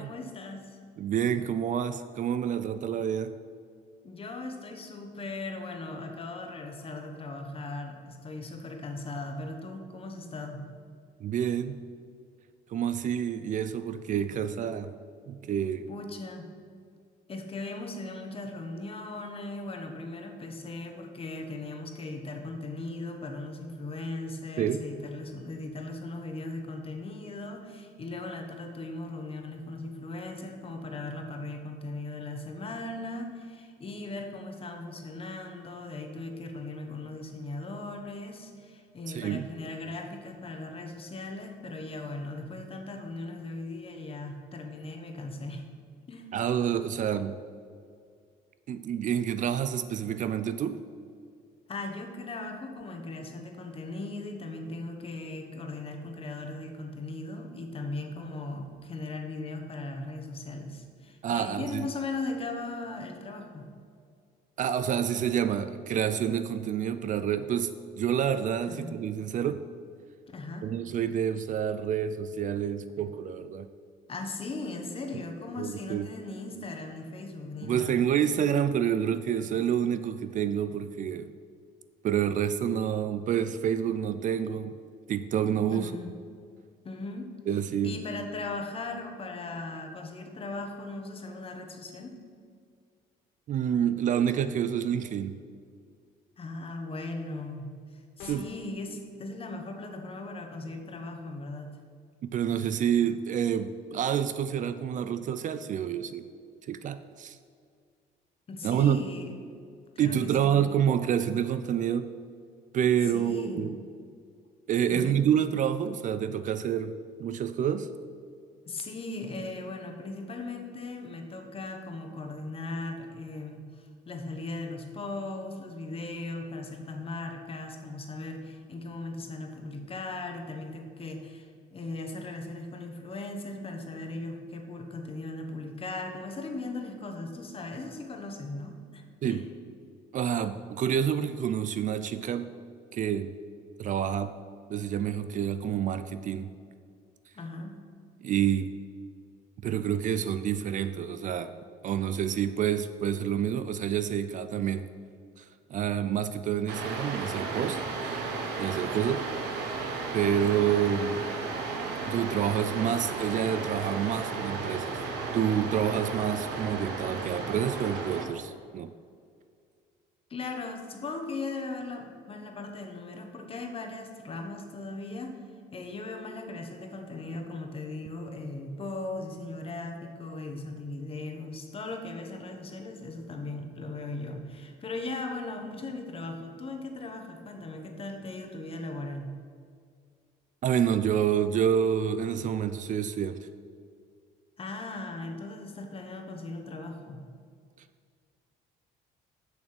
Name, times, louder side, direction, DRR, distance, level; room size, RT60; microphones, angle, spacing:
voice 1, 0.0-0.8 4.0-10.6 15.9-16.5 17.3-45.6 46.1-46.3 51.7-63.7 68.7-68.9 70.3-70.7 74.1-78.0 85.7-86.1 86.8-87.3 87.8-92.2 96.4-101.7 108.5-109.4 109.9-110.6 113.1-113.6 114.9-115.2 118.6-139.4 147.3-147.8 170.3-175.4 175.7-189.3 194.6-197.2, left 2 dB, 35° left, 4 dB, 1.3 m, -38 dB
voice 2, 1.0-3.4 11.2-11.8 12.7-15.0 15.3-15.9 24.6-24.8 39.1-39.5 46.3-47.4 48.7-50.8 61.2-61.9 64.6-69.6 70.6-73.7 75.6-76.1 77.6-81.3 82.0-84.7 85.1-85.9 87.5-88.0 93.5-95.3 98.2-98.4 102.2-106.2 106.7-107.4 108.6-109.0 110.0-112.1 112.7-113.7 114.7-116.9 117.2-117.9 139.2-139.4 140.1-142.5 142.9-143.3 143.8-144.3 144.7-146.5 148.2-148.7 149.6-151.5 151.8-154.9 155.4-155.5 155.7-158.2 158.6-159.3 160.1-161.2 162.0-168.9 190.6-193.5, right 9 dB, 50° right, 12 dB, 0.4 m, -28 dB
sound 1, 98.2-98.7, left 5 dB, 85° left, 1.2 m, -44 dB
Water boiling in a kettle, 156.7-168.2, right 4 dB, 85° right, 1.3 m, -34 dB
7.1 x 6.3 x 6.7 m, 2.2 s
cardioid pair, 110°, 17 cm